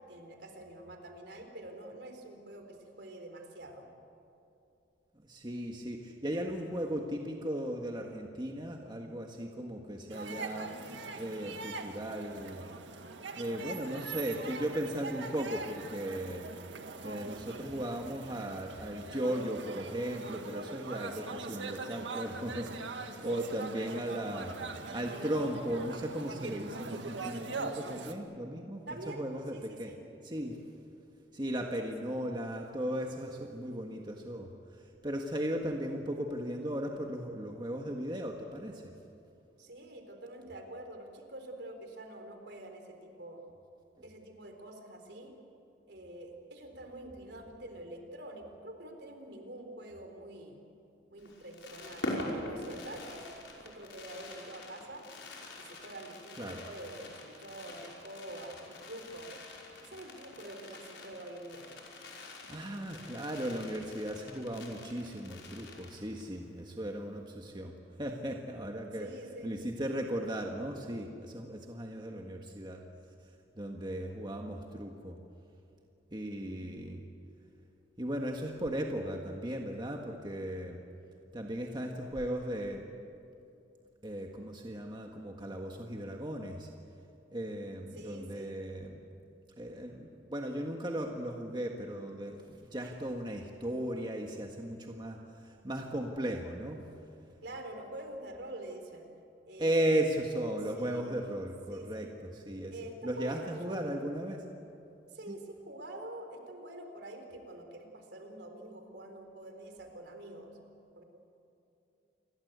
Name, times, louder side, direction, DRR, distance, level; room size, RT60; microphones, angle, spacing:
voice 1, 0.1-3.9 23.3-23.9 28.9-29.2 29.5-30.0 31.6-32.1 39.6-43.4 44.0-45.4 45.9-50.6 51.1-53.2 53.6-55.0 55.6-59.3 59.8-61.7 68.8-69.5 87.9-88.6 97.4-99.1 99.5-99.8 100.8-101.0 101.7-102.1 102.7-103.8 105.1-110.6 111.0-111.1, right 1 dB, 65° right, 4 dB, 4.1 m, -46 dB
voice 2, 5.2-10.7 11.2-12.7 13.4-16.5 17.0-24.6 24.9-29.9 30.2-30.6 31.3-38.9 56.4-56.6 62.5-69.1 69.4-72.8 73.5-75.2 76.1-77.0 78.0-80.8 81.3-82.9 84.0-86.7 87.3-89.1 89.6-96.8 99.6-102.7 103.0-104.5 105.3-105.4, right 1 dB, 25° right, 2 dB, 1.6 m, -36 dB
sound 1, 10.1-28.1, right 3 dB, 80° right, 1.9 m, -42 dB
Fireworks, 51.2-66.4 66.7-66.8 66.9-67.2, left 1 dB, 80° left, 5.6 m, -45 dB
28.5 x 22.5 x 8.1 m, 2.8 s
head